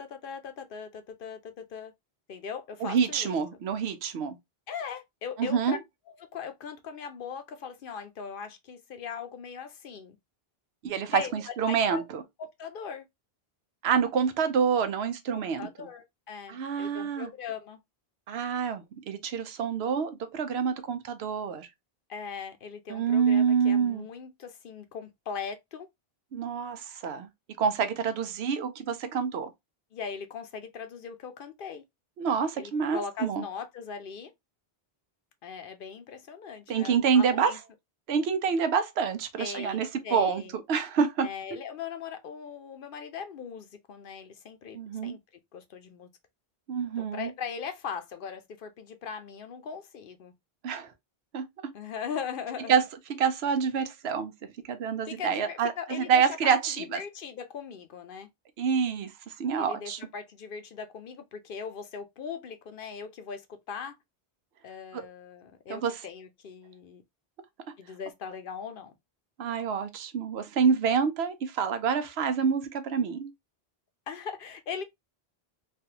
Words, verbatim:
Entendeu? Eu O faço ritmo, isso. no ritmo. É, eu eu Uhum. traduzo com a eu canto com a minha boca, eu falo assim: "Ó, então eu acho que seria algo meio assim". E ele E faz aí com ele vai instrumento? no computador. Ah, no computador, não instrumento. Computador. É, ele tem um Ah. programa. Ah, ele tira o som do do programa do computador. É, ele tem um programa que é Hum. muito, assim, completo. Nossa, e consegue traduzir o que você cantou? E aí ele consegue traduzir o que eu cantei. Nossa, que Ele coloca as máximo. notas ali. É é bem impressionante, Tem que né, no entender bas talento. tem que entender bastante pra chegar Tem, nesse tem. ponto. É, ele o meu namora o meu marido é músico, né, ele sempre Uhum. sempre gostou de música. Então pra e Uhum. pra ele é fácil, agora se for pedir pra mim eu não consigo. Fica a su fica a sua diversão, você fica dando as Fica ideia diver a fica as ele ideias deixa a parte criativas. divertida comigo, né. Isso, assim é Ele deixa a ótimo. parte divertida comigo, porque eu vou ser o público, né, eu que vou escutar, Vo hã, então eu que voc tenho que que dizer se tá legal ou não. Ai, ótimo. Você inventa e fala: "Agora faz a música pra mim". Ele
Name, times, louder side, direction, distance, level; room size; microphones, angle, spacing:
voice 1, 0.0-1.9 2.3-3.3 4.7-5.8 6.3-10.2 11.1-12.0 12.4-13.1 15.3-17.8 22.1-25.9 29.9-31.8 32.6-34.3 35.4-37.6 39.4-40.5 41.2-45.2 45.5-46.1 47.0-50.3 51.7-52.8 55.1-58.3 59.6-64.0 64.6-67.0 67.8-68.9 74.1-74.8, left 6 dB, 65° left, 0.7 m, -39 dB
voice 2, 2.8-4.4 5.4-5.8 10.8-12.2 13.8-15.9 16.5-17.3 18.3-21.7 22.9-24.1 26.3-27.3 27.6-29.5 32.2-33.4 36.7-37.6 38.1-41.3 44.7-45.2 46.7-47.3 50.6-50.9 51.3-51.5 52.7-52.8 53.2-54.3 54.6-57.0 58.6-60.0 64.9-65.1 65.7-66.0 69.4-73.3, right 6 dB, 85° right, 0.9 m, -27 dB
3.3 x 2.3 x 2.8 m
omnidirectional pair, 1.0 m